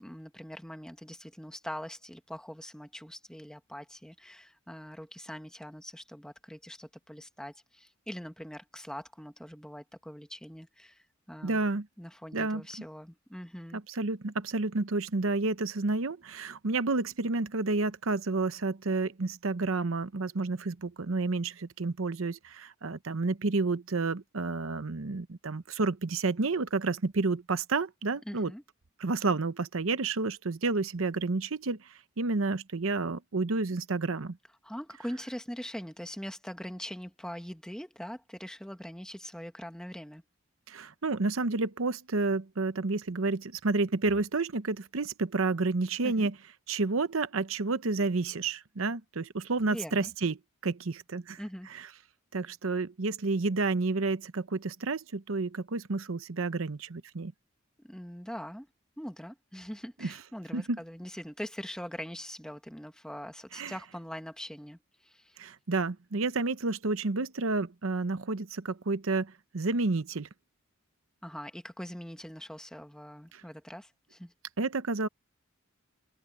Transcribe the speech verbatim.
м, например, в моменты действительно усталости или плохого самочувствия, или апатии, а, руки сами тянутся, чтобы открыть и что-то полистать. Или, например, к сладкому тоже бывает такое влечение, а, Да, на фоне да, этого всего. Мгм. абсолютно абсолютно точно. Да, я это осознаю. У меня был эксперимент, когда я отказывалась от, э, "Инстаграма", возможно, "Фейсбука", но я меньше всё-таки им пользуюсь, а, там на период, э, ам, там в сорок пятьдесят дней, вот как раз на период поста, да, ну вот Мгм. православного поста. Я решила, что сделаю себе ограничитель, именно что я уйду из "Инстаграма". А, какое интересное решение. То есть вместо ограничений по еды, да, ты решила ограничить свое экранное время? Ну, на самом деле пост, э, п там, если говорить, смотреть на первоисточник, это, в принципе, про Мгм. ограничение чего-то, от чего ты зависишь, да, то есть, условно, от Верно. страстей каких-то. Мгм. Так что, если еда не является какой-то страстью, то и какой смысл себя ограничивать в ней? М-да, мудро. Мудрое высказывание, действительно. То есть ты решила ограничить себя вот именно в, а, соцсетях, в онлайн-общении? Да, но я заметила, что очень быстро, а, находится какой-то заменитель. Ага, и какой заменитель нашелся в в этот раз? Это оказал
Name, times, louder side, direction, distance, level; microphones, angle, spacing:
voice 1, 0.0-11.6 12.0-13.8 28.3-28.6 34.6-40.2 46.0-46.3 49.7-50.1 51.4-51.7 57.8-58.7 59.0-65.4 71.2-74.3, equal, 5° left, 1.4 m, -42 dB
voice 2, 11.4-11.9 12.3-12.6 13.7-28.5 29.0-34.4 40.7-46.3 46.7-50.4 50.6-51.4 51.7-51.9 52.3-57.3 60.0-60.1 60.5-60.8 63.5-63.7 65.4-70.3 73.3-73.4 74.6-75.1, right 3 dB, 70° right, 0.8 m, -30 dB
head